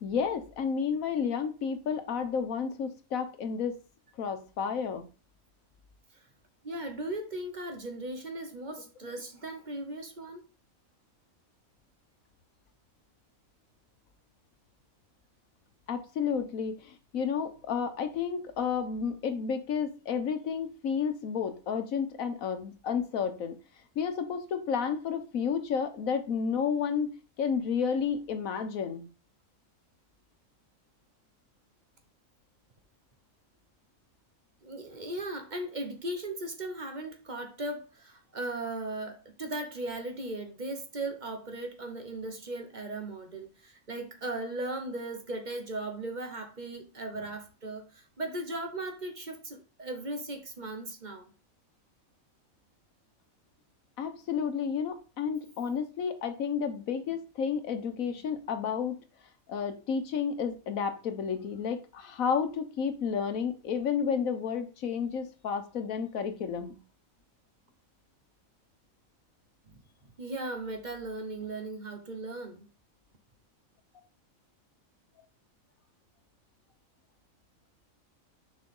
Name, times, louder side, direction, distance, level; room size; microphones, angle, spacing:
voice 1, 0.0-3.7 4.2-5.1 15.9-23.6 23.9-27.1 27.4-29.1 54.0-58.9 59.5-66.8, left 6 dB, 80° left, 1.4 m, -31 dB
voice 2, 6.6-10.4 34.6-51.3 69.7-69.8 70.2-72.7, right 2 dB, 35° right, 1.2 m, -37 dB
6.5 x 4.8 x 3.7 m
omnidirectional pair, 1.4 m